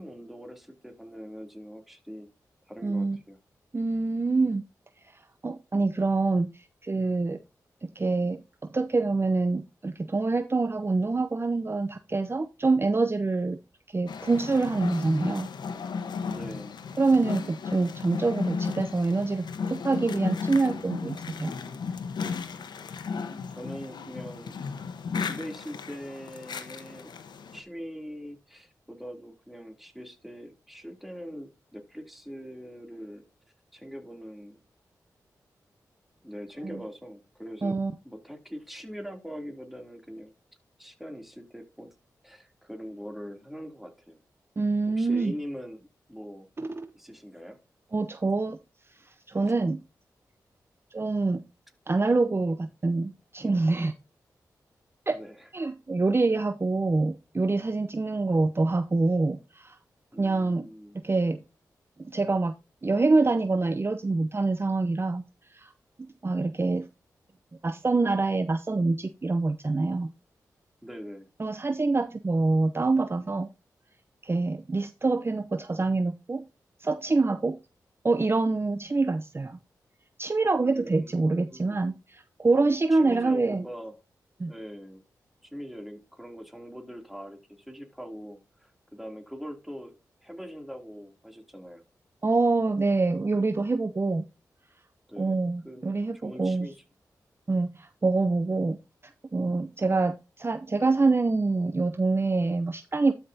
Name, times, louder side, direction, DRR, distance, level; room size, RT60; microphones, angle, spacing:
voice 1, 0.0-2.3 2.7-3.4 16.3-16.8 23.6-24.6 25.2-27.1 27.5-33.2 33.7-34.6 36.2-37.8 38.0-40.3 40.8-41.9 42.2-44.2 45.0-46.5 46.9-47.6 55.1-55.5 60.1-61.0 70.8-71.3 80.6-81.8 82.9-83.9 84.4-85.0 85.4-89.9 90.2-91.8 95.1-95.8 96.1-96.8, equal, 5° right, 5 dB, 2.8 m, -42 dB
voice 2, 2.8-3.2 3.7-4.6 5.1-7.4 7.8-13.6 13.9-15.5 17.0-21.5 36.6-36.7 37.6-37.9 44.6-45.3 46.6-46.9 47.9-48.6 49.1-49.8 50.9-51.4 51.9-53.9 55.1-55.2 55.5-59.8 60.2-60.7 61.0-61.4 62.0-62.5 62.8-65.2 65.5-65.7 66.0-66.9 67.6-70.1 71.4-73.5 74.2-76.4 76.8-77.6 78.0-79.6 80.2-83.6 84.4-84.5 92.2-94.3 95.2-96.7 97.5-98.8 99.3-103.1, right 3 dB, 35° right, 11 dB, 0.6 m, -26 dB
sound 1, 14.1-27.6, left 5 dB, 80° left, 1.0 m, -35 dB
12.5 x 5.8 x 2.7 m, 0.28 s
supercardioid pair, 40°, 7 cm